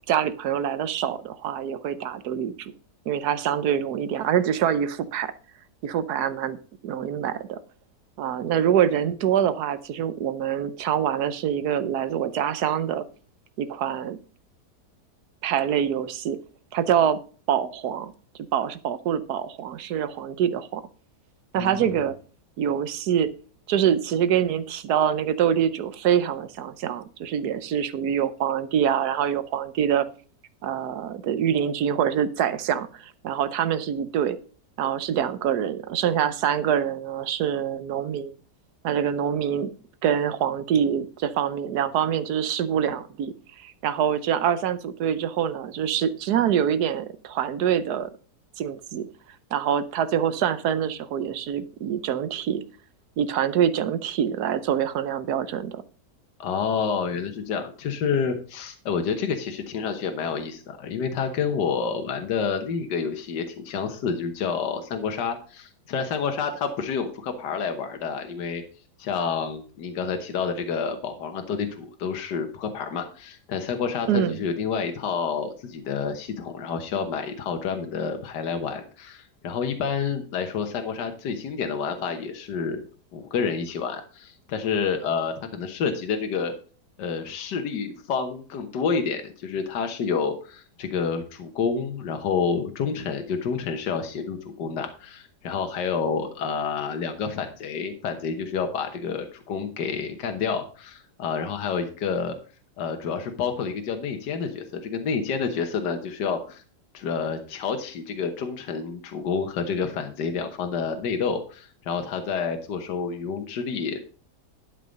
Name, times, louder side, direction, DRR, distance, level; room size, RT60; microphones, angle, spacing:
voice 1, 0.1-2.7 3.1-5.3 5.8-6.6 6.8-7.6 8.2-13.0 13.6-14.2 15.4-16.4 16.7-17.2 17.5-18.1 18.5-20.8 21.5-22.1 22.6-23.3 23.7-30.1 30.6-34.4 34.8-38.3 38.8-39.7 40.0-48.1 48.6-49.1 49.5-52.6 53.2-55.8 74.1-74.4, right 9 dB, 70° right, 14 dB, 1.2 m, -25 dB
voice 2, 21.5-21.9 56.4-68.6 69.0-82.8 83.1-86.5 87.0-102.4 102.8-106.6 106.9-114.0, left 6 dB, 80° left, 6 dB, 1.7 m, -29 dB
11.5 x 5.5 x 5.1 m, 0.40 s
omnidirectional pair, 1.8 m